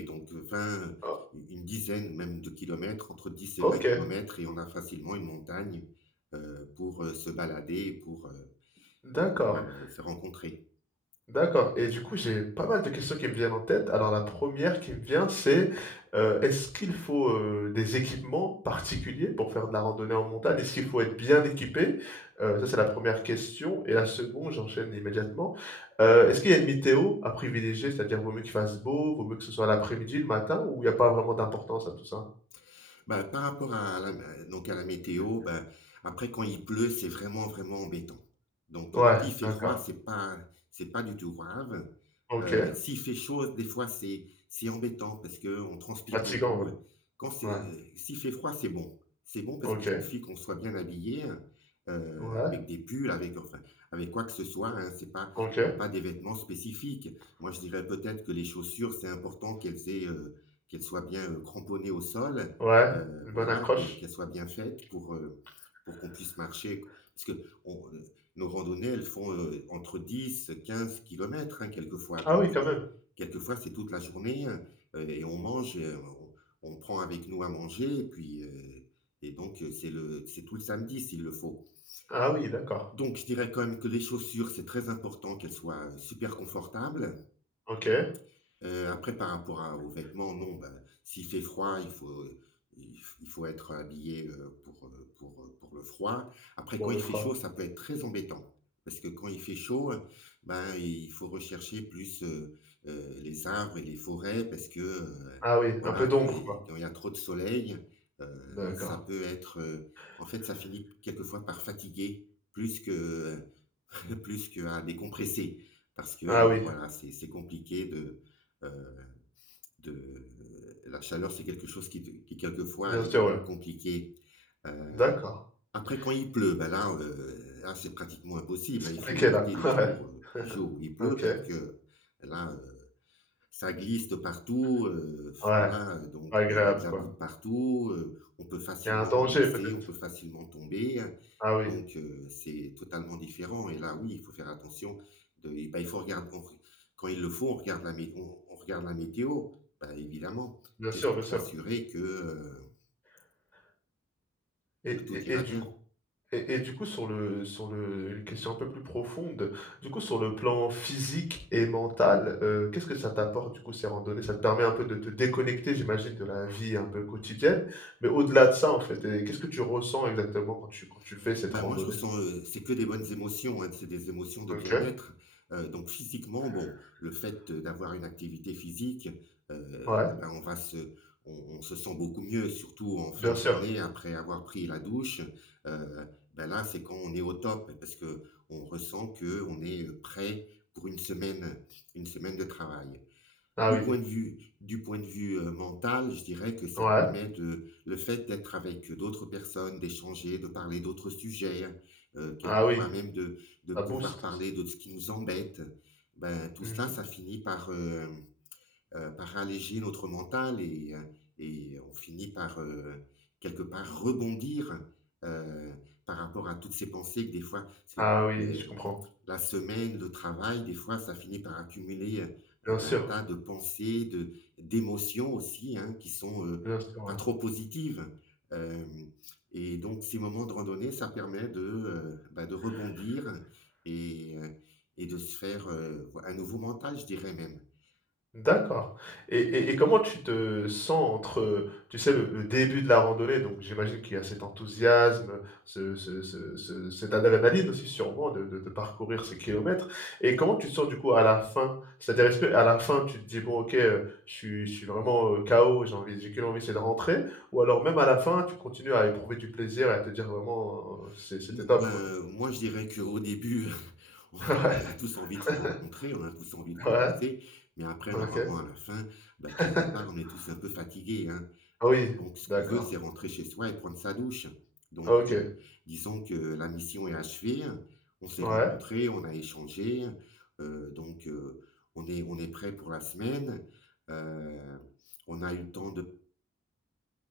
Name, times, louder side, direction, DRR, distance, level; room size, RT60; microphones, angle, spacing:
voice 1, 0.0-1.0 1.3-5.9 6.3-8.5 9.3-10.5 32.6-38.2 38.7-40.4 40.8-41.9 42.4-44.2 44.5-46.7 47.2-48.9 49.3-51.4 51.9-53.6 53.9-57.1 57.4-60.3 60.7-62.5 62.9-65.4 65.9-66.8 67.2-67.4 67.6-68.1 68.4-72.8 73.2-74.6 74.9-76.3 76.6-78.8 79.2-81.6 81.9-82.0 82.9-87.2 88.6-90.8 91.1-92.3 92.8-98.4 98.9-105.4 105.8-107.8 108.2-109.8 110.2-112.2 112.5-113.4 113.9-118.1 118.6-119.1 119.8-125.1 125.7-131.7 132.2-132.8 133.5-141.1 141.7-146.6 147.0-149.5 149.8-150.5 150.9-151.0 151.3-152.7 155.0-155.7 171.0-179.2 179.5-180.9 181.2-186.1 186.3-188.2 188.5-190.4 190.8-193.0 193.2-193.3 193.7-194.3 194.6-205.7 206.2-208.2 208.9-211.1 211.4-213.0 213.4-214.8 215.2-215.8 216.1-218.1 218.4-218.7 219.3-222.3 222.7-224.3 224.6-226.6 227.1-228.1 228.5-234.5 235.0-237.6 261.0-271.5 272.2-274.5 274.9-275.5 275.9-277.8 278.2-281.6 282.0-283.6 284.1-284.9 285.3-286.0, left 1 dB, 65° left, 2 dB, 2.3 m, -36 dB
voice 2, 3.6-4.0 9.0-9.6 11.3-32.2 38.9-39.7 42.3-42.7 46.2-46.6 47.4-47.6 49.6-50.0 52.2-52.5 55.4-55.7 62.6-62.9 63.2-63.9 72.3-72.8 82.1-82.9 87.7-88.1 96.8-97.3 105.4-106.4 108.5-108.9 116.3-116.6 122.9-123.4 124.9-125.4 129.2-129.9 130.3-130.4 131.0-131.3 135.4-135.7 136.3-137.0 138.8-139.5 141.4-141.7 150.8-151.4 154.8-155.5 156.3-171.8 174.5-174.8 179.9-180.1 183.2-183.6 193.6-193.8 196.8-197.0 202.4-202.8 203.8-204.1 206.6-206.9 218.0-218.9 222.7-223.0 226.6-227.2 238.3-251.7 252.0-254.0 254.3-258.4 258.8-261.8 264.4-264.8 265.4-265.7 266.8-267.1 268.1-268.5 269.5-269.8 271.8-272.2 272.5-272.8 275.1-275.4 278.4-278.7, equal, 10° left, 0 dB, 4.2 m, -27 dB
16.0 x 5.7 x 8.4 m, 0.43 s
head